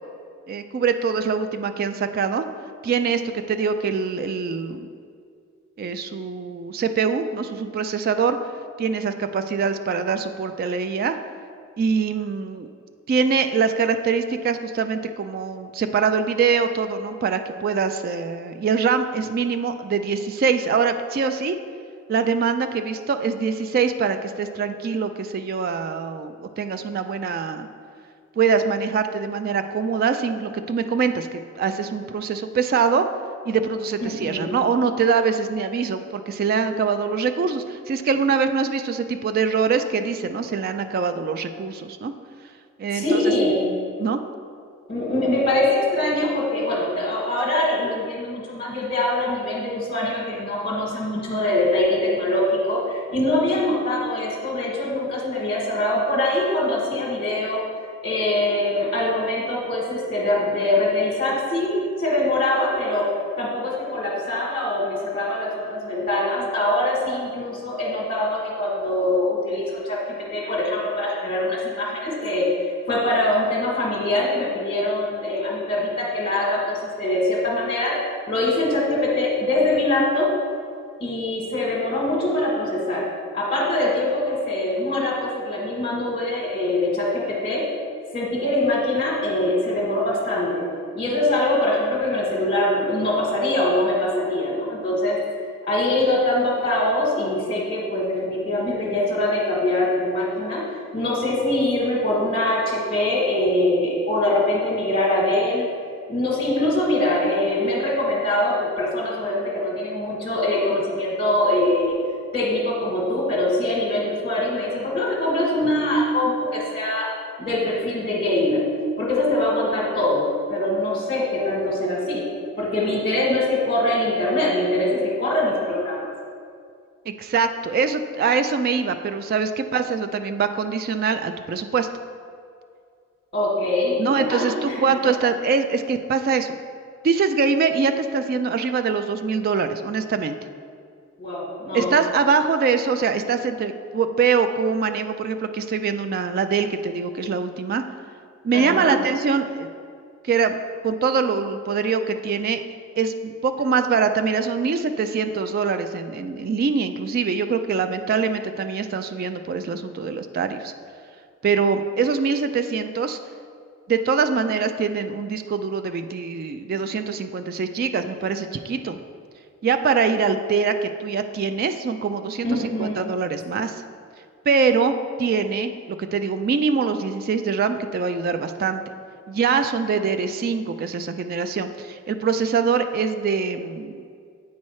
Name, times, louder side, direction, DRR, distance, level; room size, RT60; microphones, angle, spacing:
voice 1, 0.5-2.5 2.8-3.2 3.5-4.9 5.8-8.4 8.8-11.2 11.8-12.7 13.1-21.6 22.1-27.7 28.4-31.3 31.6-33.1 33.5-42.1 42.8-43.3 44.0-44.2 127.1-131.9 134.0-136.6 137.0-140.4 141.7-147.8 148.4-149.7 150.2-150.6 150.8-152.6 153.0-160.7 161.4-163.2 163.9-169.0 169.6-173.8 174.5-178.8 179.3-184.0, right 5 dB, 45° right, 9 dB, 0.3 m, -23 dB
voice 2, 34.0-34.5 42.9-43.7 44.9-57.6 58.0-63.1 63.4-70.0 70.3-72.5 72.9-78.0 78.3-80.3 81.0-83.1 83.3-87.7 88.1-90.7 90.9-100.6 100.9-105.7 106.1-111.9 112.3-117.1 117.4-118.6 119.0-122.2 122.6-126.1 133.3-134.8 141.2-141.9 148.5-149.0 172.4-173.0, left 1 dB, 30° left, -4 dB, 1.3 m, -23 dB
8.3 x 4.7 x 4.2 m, 2.2 s
head